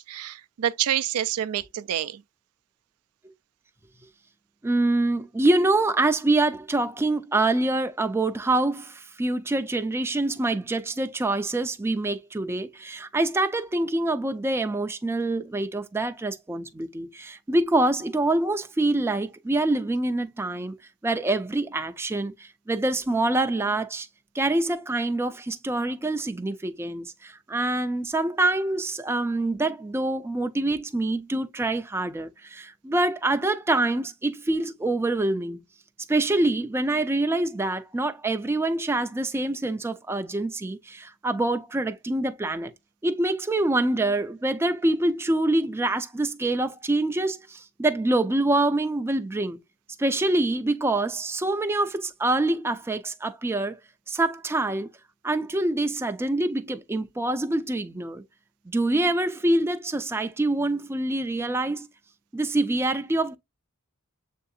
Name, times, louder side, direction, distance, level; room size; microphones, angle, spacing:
voice 1, 0.0-2.2, right 11 dB, 80° right, 0.4 m, -27 dB
voice 2, 4.6-20.8 21.0-24.1 24.3-35.6 36.1-42.7 43.0-49.6 50.0-53.8 54.1-54.9 55.2-58.2 58.7-61.9 62.3-63.4, right 2 dB, 10° right, 0.4 m, -25 dB
7.6 x 2.7 x 2.4 m
head